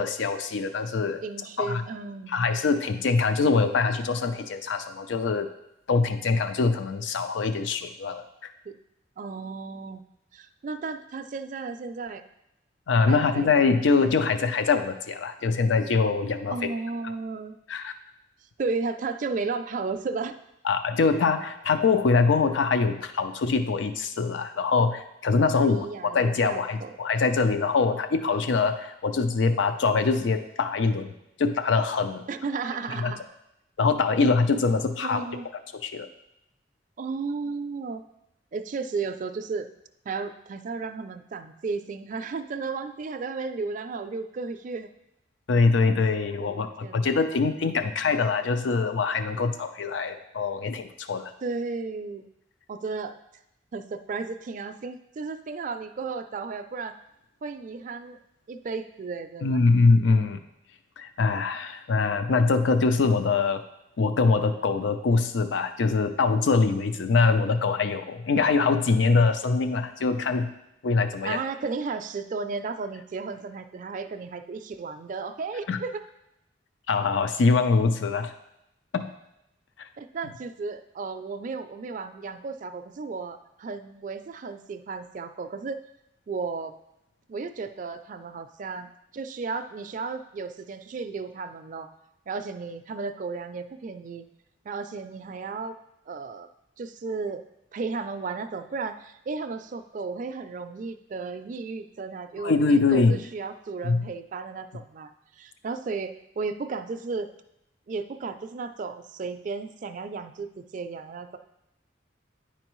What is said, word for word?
消息的，但是阴虚，嗯，他还是挺健康，就是我有带他去做身体检查，什么就是都挺健康，就是可能少喝一点水罢了。哦，那但他现在呢？现在呃，那他现在就就还在还在我们家啦，就现在就养到非哦，对他他就没乱跑了是吧？啊，就他他过回来过后，他还有跑出去多一次啦。然后，可是那时候哎我我在家，我呀，还我还在这里，然后他一跑出去呢，我就直接把他抓回来，就直接打一轮，就打得很很用力那种。然后打了一轮，他就真的是怕了，就不敢出去了。哦，哎，确实有时候就是还要还是要让他们长戒心，他真的忘记他在外面流浪了六个月，对对对，我我我我觉得挺挺感慨的啦，就是我还能够找回来，哦，也挺不错的。对，我真的很 surprise，听啊，幸就是幸好你过后找回来，不然会遗憾一辈子哎，真嗯的。嗯嗯，哎，那那这个就是我的我跟我的狗的故事吧，就是到这里为止。那我的狗还有应该还有好几年的生命啦，就看未来怎么样。啊，肯定还有十多年，到时候你结婚生孩子，还会跟你孩子一起玩的，OK？好好好，希望如此啦。那其实呃，我没有我没有养养过小狗，可是我很我也是很喜欢小狗，可是我我又觉得它们好像就需要你需要有时间出去溜它们咯，然后而且你它们的狗粮也不便宜，然后而且你还要呃就是陪它们玩那种，不然因为他们说狗会很容易得抑郁症啊，就对对因为狗是对，需要主人陪伴的那种嘛。然后所以我也不敢就是也不敢就是那种随便想要养就直接养那种。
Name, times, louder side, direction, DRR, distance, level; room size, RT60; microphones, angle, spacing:
voice 1, 0.0-1.2 1.6-1.8 2.3-5.5 5.9-8.5 12.9-16.6 17.7-17.9 20.6-25.9 26.1-31.1 31.4-32.2 33.0-33.1 33.8-35.2 35.8-36.1 45.5-51.3 59.4-60.4 61.0-63.6 64.0-70.5 70.8-71.4 75.7-75.8 76.9-78.3 78.9-79.1 79.8-79.9 102.4-103.2 103.8-104.0, left 4 dB, 85° left, 8 dB, 0.5 m, -23 dB
voice 2, 1.2-2.5 8.7-8.8 9.2-10.0 10.3-12.2 13.1-13.5 14.0-14.1 16.5-17.6 18.6-20.4 25.5-26.9 32.3-33.2 35.0-35.5 37.0-38.0 38.5-39.7 40.1-44.9 45.8-47.2 51.4-52.2 52.7-53.2 53.7-57.0 57.4-58.2 58.5-59.6 71.2-76.0 80.0-85.8 86.3-86.7 87.3-91.9 92.3-94.3 94.6-95.8 96.1-96.5 96.8-97.4 97.7-107.3 107.9-111.4, right 4 dB, 45° right, 8 dB, 0.4 m, -34 dB
9.9 x 4.4 x 3.0 m, 0.84 s
head